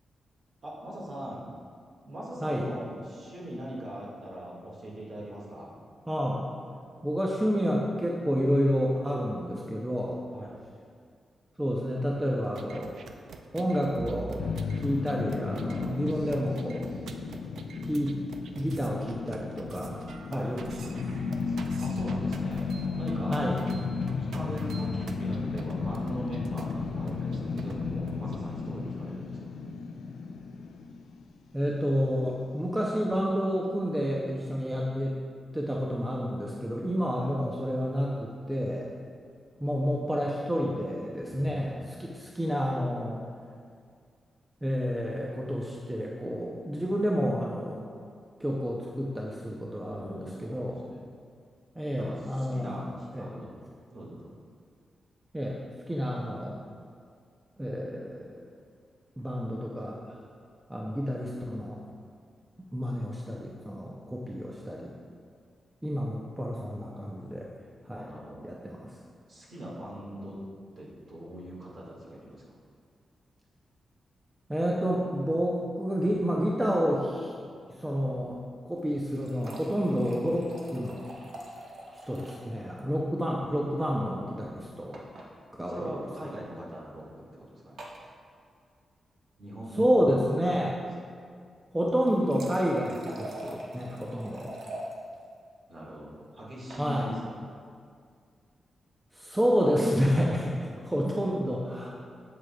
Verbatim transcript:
あ、マサさん、マサさんはい。の趣味何かあったら教えていただけますか？ああ、僕は趣味は結構いろいろあるんですけど、はい。そうですね、例えばあの音楽を聴いたり、あの自分でもこう弾いギターを弾いたりとかはよくします。あ、そうなんですね。何かはい。弾かれる時っていうのは、例えばバンドのメンバーがあったりするんですけども、マサさん一人で弾かれるんですか？えっと、昔バンドを組んで一緒にやってたこともあるんですけど、今ははい。もうそれはなくて、もうもっぱら一人でですね、好き、好きなあのえーことをしてこう自分でもあの曲を作ったりすることはあるんですけおー、いいですね。ど、なんか好えーあきな、の、あ、どうぞ。どうぞどうぞ。えーえー好きなあの、えーバンドとかあのギタリストの真似をしたり、そのコピーをしたり、今もっぱらそんな感じで、はい、やってます。好きなバンドってどういう方たちがいるんですか？えーと、僕がギ、まあ、ギターをそのコピーするのはほとんどロックの人ですね。ロックバン、ロックバンドのギタリストがそれは多いですね。海外の方のロックってことですかね？日本のそうですロックなんですね。ね。ほとんど海外ですね、ほとんど。なるほど。激しめですか？はい。そうですね。ほとんど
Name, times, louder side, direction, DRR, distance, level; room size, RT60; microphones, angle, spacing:
voice 1, 0.6-1.5 2.0-5.7 10.3-10.5 20.3-20.5 21.4-22.6 23.0-23.4 24.1-29.5 37.2-37.3 41.3-41.7 49.9-51.1 51.9-53.5 53.9-54.3 67.9-68.5 69.3-70.4 70.7-72.4 85.7-87.8 89.4-90.4 95.7-97.4, right 1 dB, 45° right, -5 dB, 1.6 m, -41 dB
voice 2, 6.1-6.5 7.0-10.2 11.6-12.9 13.5-14.5 14.8-16.9 17.8-18.2 18.6-20.0 20.3-21.1 23.3-23.6 31.5-35.2 35.5-38.9 39.6-41.7 42.0-43.2 44.6-47.8 48.4-50.7 51.8-52.7 53.1-53.3 55.3-55.6 55.9-56.6 57.6-58.4 59.2-60.2 60.7-61.8 62.6-64.9 65.8-67.5 67.9-68.1 68.4-68.9 74.5-77.3 77.8-78.4 78.6-81.1 82.1-85.0 85.6-85.9 89.7-90.7 91.7-94.5 96.8-97.0 99.1-101.9, equal, 10° right, -3 dB, 0.5 m, -29 dB
sound 1, 12.4-28.4, right 4 dB, 85° right, 0.4 m, -45 dB
sound 2, 14.4-31.6, left 4 dB, 85° left, 0.3 m, -34 dB
sound 3, 78.8-82.5 82.8-82.9 83.1-83.2 84.9-85.3 86.3-86.4 87.8-88.1 91.8-94.9 96.4-96.9, right 1 dB, 70° right, 0.9 m, -44 dB
8.0 x 7.6 x 2.2 m, 2.1 s
wide cardioid pair, 160°, 0 cm